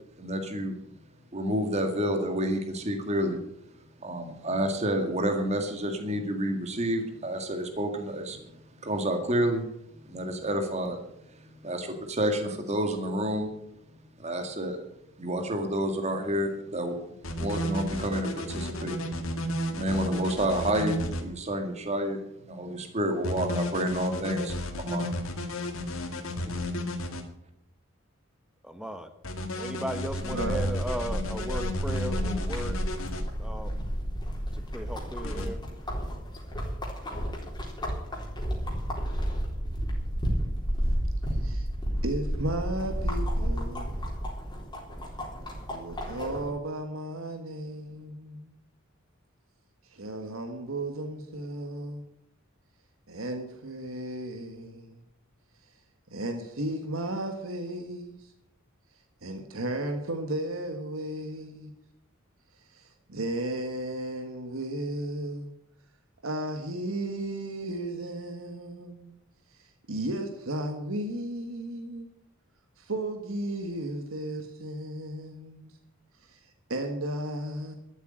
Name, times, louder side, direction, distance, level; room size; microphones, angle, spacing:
voice 1, 0.2-0.8 1.3-3.4 4.0-8.4 8.8-9.7 10.1-11.0 11.5-13.5 14.2-14.8 15.2-17.0 17.4-19.0 19.7-25.1 26.1-26.6, right 1 dB, 35° right, 2.0 m, -29 dB
sound 1, 17.2-21.2 23.2-27.2 29.2-33.2 35.2-35.5, left 1 dB, 80° left, 2.1 m, -32 dB
voice 2, 28.6-29.1 29.5-32.8 33.4-33.9 34.5-35.6, equal, 5° right, 1.2 m, -36 dB
Horse Galloping, 30.1-46.5, equal, 20° left, 3.9 m, -32 dB
voice 3, 41.3-41.7 42.0-44.2 45.7-48.6 49.8-52.0 53.1-55.0 56.1-58.3 59.2-61.7 62.7-65.5 66.2-69.1 69.5-72.1 72.8-75.7 76.2-77.8, right 1 dB, 85° right, 1.6 m, -34 dB
13.0 x 8.3 x 8.8 m
head